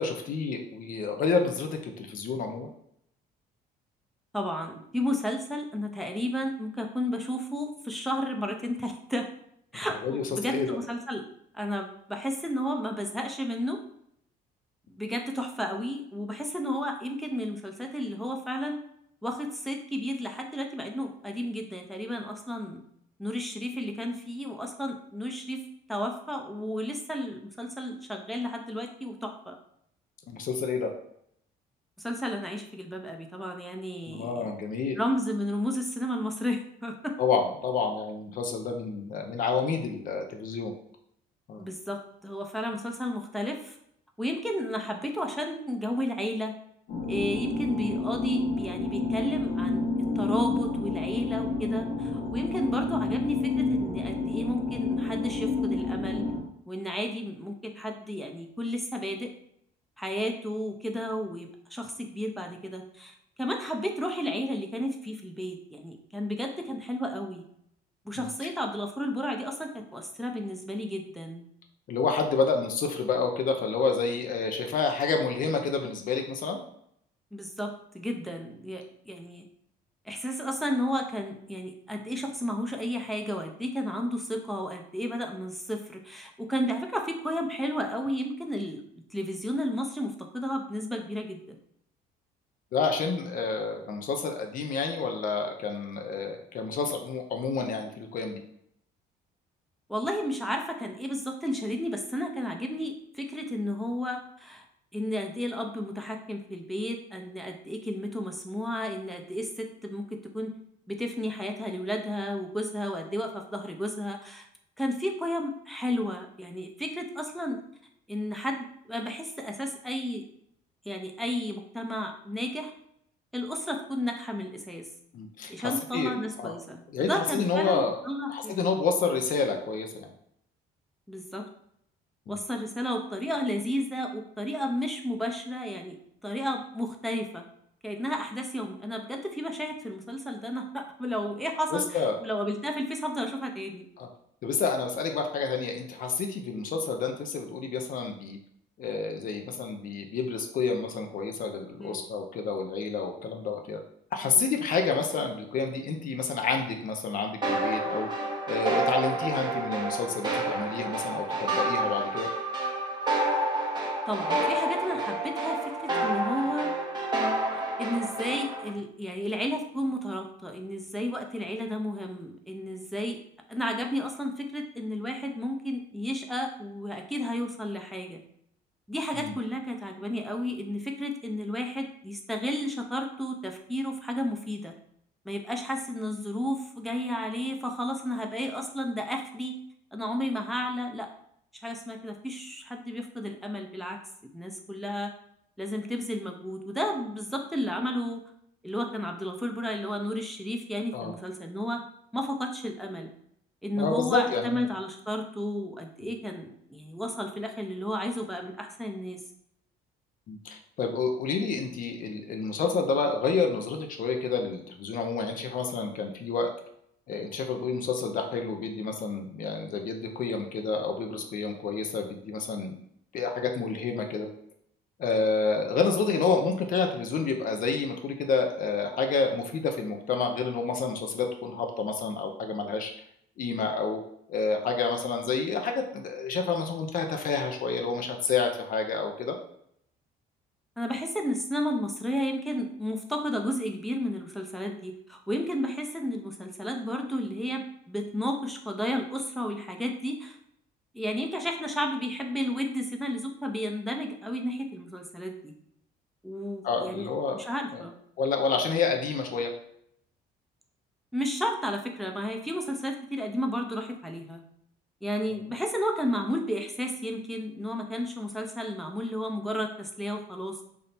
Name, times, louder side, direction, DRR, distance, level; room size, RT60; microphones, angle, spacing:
voice 1, 0.0-2.7 10.0-10.8 30.3-30.9 34.1-35.0 37.2-40.7 41.5-41.6 68.2-68.5 71.9-76.6 92.7-98.4 125.1-126.5 126.9-128.0 128.3-130.1 132.3-132.4 141.7-142.2 144.0-144.1 144.4-148.4 148.8-153.8 154.1-158.1 158.5-162.3 179.1-179.3 200.9-201.1 203.8-204.6 206.0-206.1 210.3-216.5 217.1-222.7 223.1-224.3 225.0-232.9 233.4-234.0 234.3-239.4 256.6-257.4 257.7-257.8 258.2-259.5 265.4-265.5, left 5 dB, 55° left, 4 dB, 0.6 m, -29 dB
voice 2, 4.3-9.3 9.7-11.2 11.5-13.8 15.0-18.8 19.2-22.8 23.2-29.6 32.0-34.5 34.9-37.2 41.6-43.8 44.2-46.5 47.1-49.8 50.1-56.3 56.7-59.3 60.0-67.4 68.0-71.5 77.3-79.4 80.1-88.8 89.1-91.6 99.9-104.6 104.9-110.5 110.9-114.5 114.8-117.6 118.1-120.2 120.8-122.7 123.3-124.9 125.5-128.6 131.1-131.5 132.3-136.0 136.2-137.4 137.8-143.9 151.8-152.0 154.2-154.4 164.1-166.7 167.5-173.2 173.5-178.2 178.9-184.7 185.2-189.6 189.9-191.1 191.6-194.0 194.3-195.1 195.6-198.2 198.6-201.8 202.1-203.1 203.6-209.2 240.8-250.4 250.9-255.5 256.2-257.1 257.3-257.9 261.1-264.4 265.0-270.6, equal, ahead, 1 dB, 0.7 m, -32 dB
sound 1, 46.9-56.4, left 3 dB, 75° left, 1.3 m, -29 dB
Back Ground Maj, 157.4-168.7, right 1 dB, 25° right, 0.9 m, -29 dB
3.5 x 2.8 x 4.1 m, 0.70 s
cardioid pair, 110°, 17 cm